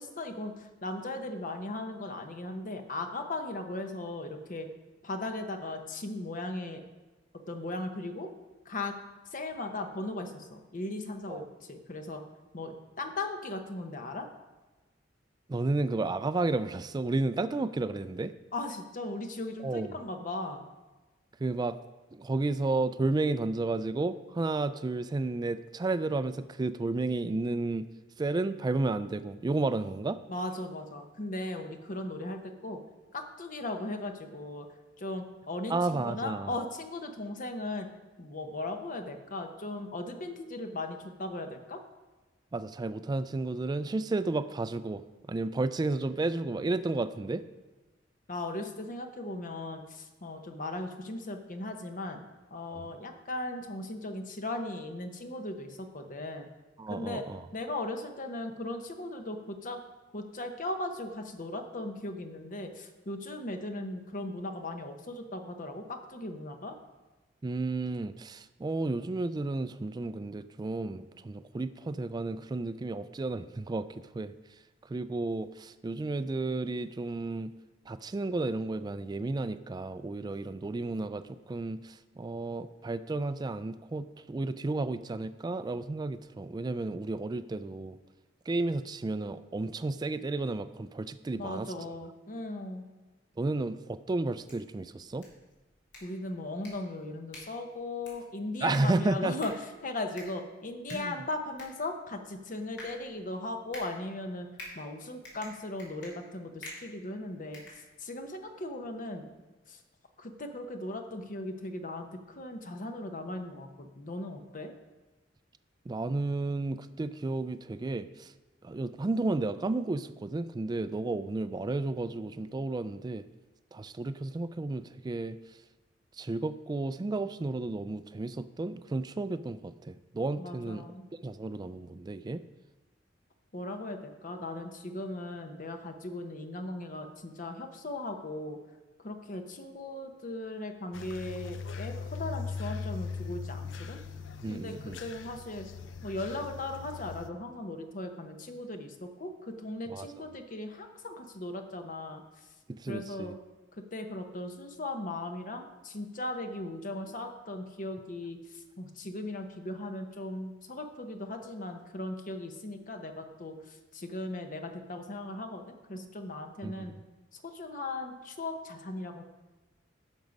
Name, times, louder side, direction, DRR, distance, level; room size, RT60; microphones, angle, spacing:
voice 1, 0.0-4.7 5.0-6.8 7.5-8.3 8.7-8.9 9.3-12.2 12.5-14.3 18.5-20.7 30.3-32.8 33.1-34.7 35.0-37.9 38.2-41.8 48.3-52.3 52.5-56.5 56.9-57.2 57.5-59.8 60.1-66.8 91.4-92.8 96.0-99.5 99.8-104.5 104.8-109.3 109.7-109.8 110.2-114.7 130.4-131.0 133.5-138.6 139.0-144.0 144.5-145.7 146.0-152.2 152.9-153.4 153.9-166.9 167.3-169.2, left 2 dB, 45° left, 6 dB, 0.9 m, -38 dB
voice 2, 15.5-18.3 19.6-19.9 21.4-21.8 22.1-27.9 28.2-30.2 35.7-36.5 42.5-45.0 45.3-47.4 52.7-52.8 56.8-57.4 67.4-73.9 74.1-74.3 74.9-77.5 77.9-88.0 88.5-91.7 93.4-95.2 98.6-99.3 100.9-101.1 115.9-118.3 118.6-123.2 123.7-125.4 126.2-130.8 131.2-132.4 144.4-145.0 149.9-150.1 152.8-153.3 166.6-166.9, right 2 dB, 20° right, 12 dB, 0.3 m, -32 dB
sound 1, 94.2-108.4, left 1 dB, 65° left, 3.4 m, -51 dB
sound 2, 140.9-147.3, left 5 dB, 80° left, 0.5 m, -40 dB
10.5 x 6.4 x 5.3 m, 1.2 s
head